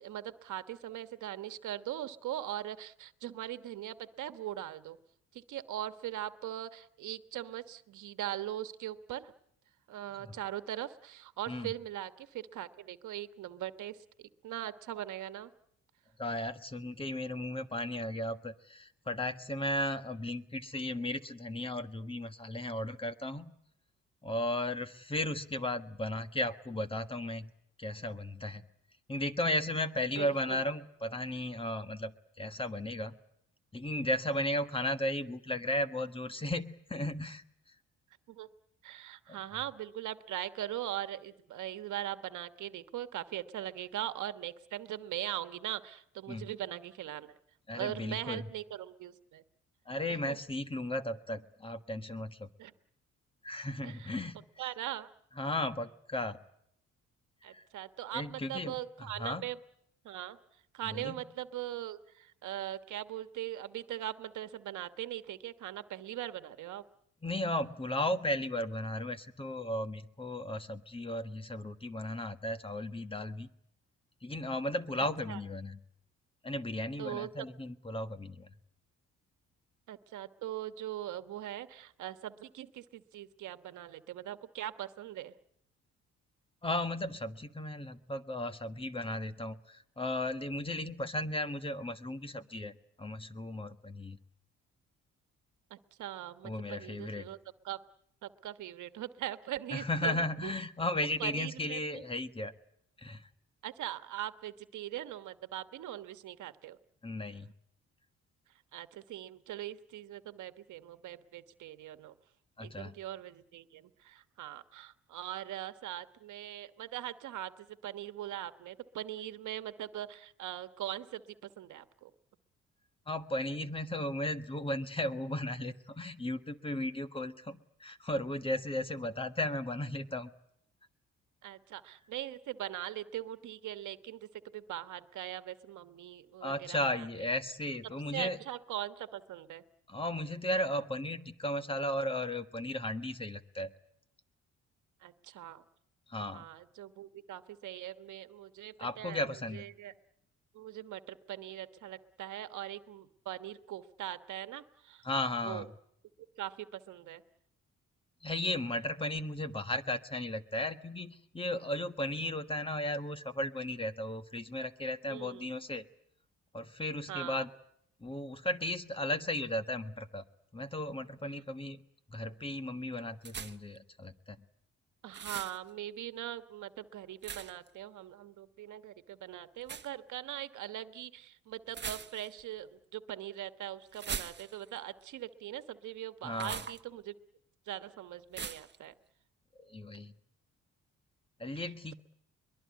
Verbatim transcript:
मतलब खाते समय ऐसे गार्निश कर दो उसको, और जो हमारी धनिया पत्ता है वो डाल दो, ठीक है। और फिर आप एक चम्मच घी डाल लो उसके ऊपर अ, चारों तरफ, और हम्म। फिर मिला के फिर खा के देखो, एक नंबर टेस्ट, इतना अच्छा बनेगा ना। हाँ यार, सुन के ही मेरे मुंह में पानी आ गया। अब फटाक से मैं ब्लिंकिट से ये मिर्च धनिया और जो भी मसाले हैं ऑर्डर करता हूँ, और फिर उसके बाद बना के आपको बताता हूँ मैं कैसा बनता है। लेकिन देखता हूँ, ऐसे मैं पहली बार बना बिल्कुल। रहा हूँ, पता नहीं अ, मतलब कैसा बनेगा। लेकिन जैसा बनेगा वो खाना चाहिए, भूख लग रहा है बहुत जोर से। हाँ हाँ बिल्कुल, आप ट्राई करो, और इस इस बार आप बना के देखो, काफी अच्छा लगेगा। और नेक्स्ट टाइम जब मैं आऊंगी ना, तो मुझे भी हम्म। बना के खिलाना है, अरे और मैं बिल्कुल। हेल्प नहीं करूंगी उसमें। अरे मैं सीख लूंगा तब तक, आप टेंशन मत लो। पक्का ना? हाँ पक्का। अच्छा, तो ए, आप क्योंकि मतलब खाना हाँ, में, हाँ, खाने में बोलिए। मतलब अ, क्या बोलते, अभी तक आप मतलब ऐसा बनाते नहीं थे क्या? खाना पहली बार बना रहे हो आप? नहीं, अ, पुलाव पहली बार बना रहा हूँ। ऐसे तो अ, मेरे को अ, सब्जी और ये सब रोटी बनाना आता है, चावल भी दाल भी। लेकिन अ, मतलब पुलाव कभी अच्छा, नहीं बना। मैंने बिरयानी तो बनाया था, सब, लेकिन पुलाव कभी नहीं बना। अच्छा तो जो वो है अ, सब्जी किस किस किस चीज की आप बना लेते हो, मतलब आपको क्या पसंद है? आ, मतलब सब्जी तो मैं लगभग आ, सभी बना देता हूँ। आ, ले, मुझे लेकिन पसंद है यार, मुझे मशरूम की सब्जी है। आ, मशरूम और पनीर, अच्छा, वो मतलब मेरा पनीर तो फेवरेट। चलो सबका सबका फेवरेट होता है पनीर तो। हाँ, तो वेजिटेरियंस पनीर के में लिए भी, है ही क्या। अच्छा, आप वेजिटेरियन हो, मतलब आप भी नॉन वेज नहीं खाते हो? नहीं। अच्छा सेम, चलो इस चीज में तो मैं भी सेम हूँ, मैं भी वेजिटेरियन हूँ, अच्छा। एकदम प्योर वेजिटेरियन। हाँ, और अ, साथ में मतलब, अच्छा हाँ, जैसे पनीर बोला आपने, तो पनीर में मतलब अ, कौन सी सब्जी पसंद है आपको? हाँ, पनीर में तो मैं जो बन जाए वो बना लेता हूँ। यूट्यूब पे वीडियो खोलता हूँ और वो जैसे जैसे बताते हैं मैं बना लेता हूँ। अच्छा, नहीं जैसे बना लेते हो वो ठीक है, लेकिन जैसे कभी बाहर का या वैसे मम्मी वगैरह अच्छा, ये बनाते हैं, ऐसे तो सबसे मुझे, अच्छा कौन सा पसंद है? हाँ मुझे तो यार अ, पनीर टिक्का मसाला और, और पनीर हांडी सही लगता है। अच्छा, हाँ। हाँ जो वो भी काफी सही है। मैं मुझे पता आपको क्या है, पसंद है? मुझे मुझे मटर पनीर अच्छा लगता है, और एक पनीर कोफ्ता आता है ना, हाँ वो हाँ। काफी पसंद है। यार ये मटर पनीर मुझे बाहर का अच्छा नहीं लगता यार, क्योंकि ये अ, जो पनीर होता है ना यार, वो सफल पनीर रहता है, वो फ्रिज में रखे रहते हैं बहुत हम्म। दिनों से। और फिर उसके बाद हाँ वो उसका टेस्ट अलग सा ही हो जाता है मटर का। मैं तो मटर पनीर कभी घर पे ही मम्मी बनाती है तो मुझे अच्छा लगता है। हाँ, मैं भी ना, मतलब घर ही पे बनाते हो, हम हम लोग भी ना घर ही पे बनाते हैं, वो घर का ना एक अलग ही, मतलब फ्रेश जो पनीर रहता है उसका बनाते हैं, तो मतलब अच्छी लगती है ना सब्जी भी। वो बाहर हाँ, की तो मुझे ज्यादा समझ में नहीं आता है। वही वही। चलिए ठीक।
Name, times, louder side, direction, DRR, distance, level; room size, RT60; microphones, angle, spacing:
voice 1, 0.0-5.0 5.3-9.3 9.9-15.5 30.2-30.6 38.3-38.5 38.8-47.3 47.7-49.4 50.1-50.4 52.6-52.7 53.8-54.1 54.6-55.1 57.4-59.6 60.0-60.4 60.7-66.8 75.3-75.4 77.0-77.3 79.9-85.3 95.7-97.4 97.6-97.8 98.2-100.5 101.2-102.0 103.6-106.8 108.7-112.1 112.6-122.1 131.4-137.3 138.1-139.6 145.0-145.6 146.2-149.9 150.5-155.0 155.4-155.6 156.4-157.2 165.1-165.5 167.1-167.4 175.0-187.1 187.7-188.9 191.5-191.7, right 12 dB, 75° right, 11 dB, 1.3 m, -41 dB
voice 2, 16.2-23.5 24.2-27.5 27.8-28.6 29.1-33.2 33.7-37.7 46.3-46.5 47.7-48.5 49.9-52.5 53.4-54.4 55.4-56.4 57.5-57.6 58.1-59.4 60.8-61.2 67.2-73.5 74.2-75.8 76.4-78.5 86.6-94.2 96.4-97.3 99.7-102.5 103.0-103.3 107.0-107.5 112.6-112.9 123.1-130.3 136.4-138.4 139.9-143.7 146.1-146.4 148.8-149.7 155.0-155.7 158.2-165.8 166.5-167.5 168.0-170.2 170.5-171.8 172.1-174.4 186.2-186.6 189.7-190.1 191.4-191.9, left 1 dB, 20° left, 11 dB, 1.4 m, -35 dB
Throwing small objects into a plastic bag, 173.2-173.8 175.1-175.6 177.2-177.7 179.6-179.9 181.7-182.4 183.9-184.8 186.3-186.8 188.3-188.8, right 7 dB, 35° right, 1.2 m, -40 dB
22.5 x 22.0 x 9.6 m, 0.73 s
cardioid pair, 90°, 30 cm